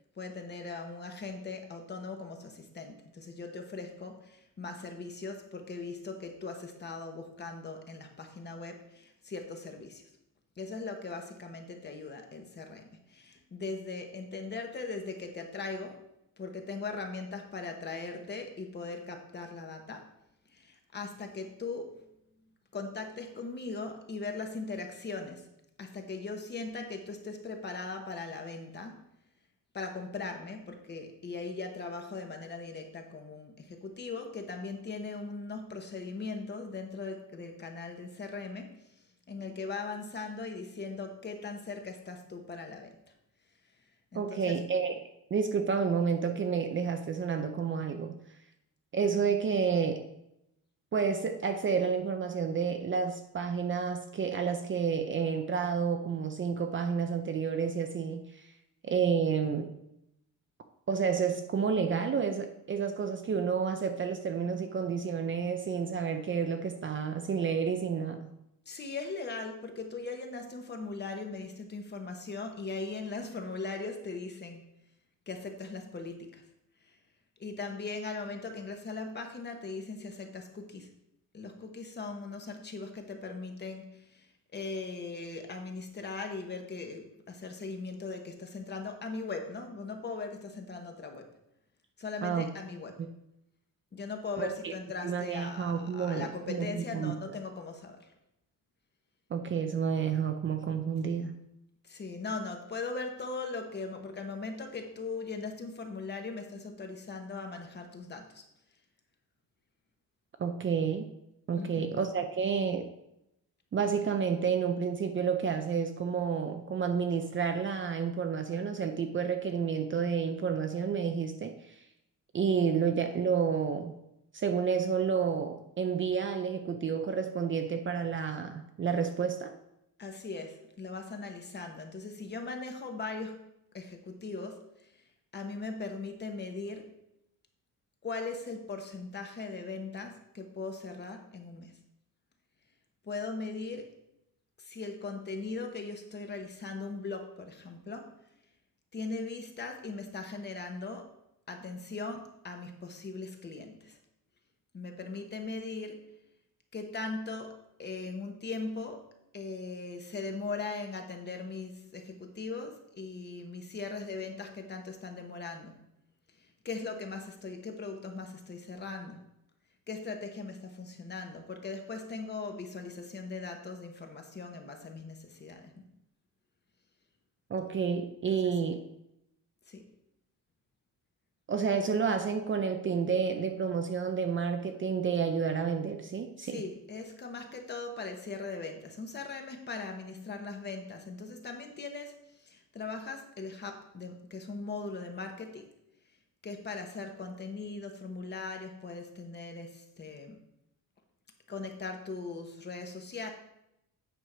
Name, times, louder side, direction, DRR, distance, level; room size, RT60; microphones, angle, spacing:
voice 1, 0.2-10.0 10.6-16.0 16.4-20.1 20.5-22.0 22.7-25.5 25.8-29.0 29.7-38.8 39.3-43.0 44.1-44.6 68.7-74.6 75.3-76.4 76.9-77.0 77.4-80.9 81.3-84.3 84.5-91.3 92.0-93.0 93.9-98.1 101.8-108.4 111.6-111.9 130.0-133.5 133.7-134.9 135.3-136.9 138.0-141.8 143.0-143.9 144.6-148.1 148.9-151.1 151.5-154.0 154.7-156.0 156.7-159.0 159.3-165.8 166.4-169.2 169.9-175.8 178.3-178.5 179.7-179.9 186.4-195.7 196.4-200.5 201.5-203.3, left 4 dB, 30° left, 4 dB, 1.0 m, -39 dB
voice 2, 44.1-44.9 45.3-48.1 48.9-50.0 50.9-58.5 58.8-59.7 60.9-68.2 92.2-92.5 93.0-93.1 94.4-94.7 95.0-97.2 99.3-101.4 110.4-111.1 111.5-112.9 113.7-121.7 122.3-123.9 124.3-129.5 177.5-178.8 181.5-186.6, right 6 dB, 35° right, 7 dB, 0.5 m, -30 dB
9.0 x 4.7 x 6.0 m, 0.83 s
cardioid pair, 180°, 36 cm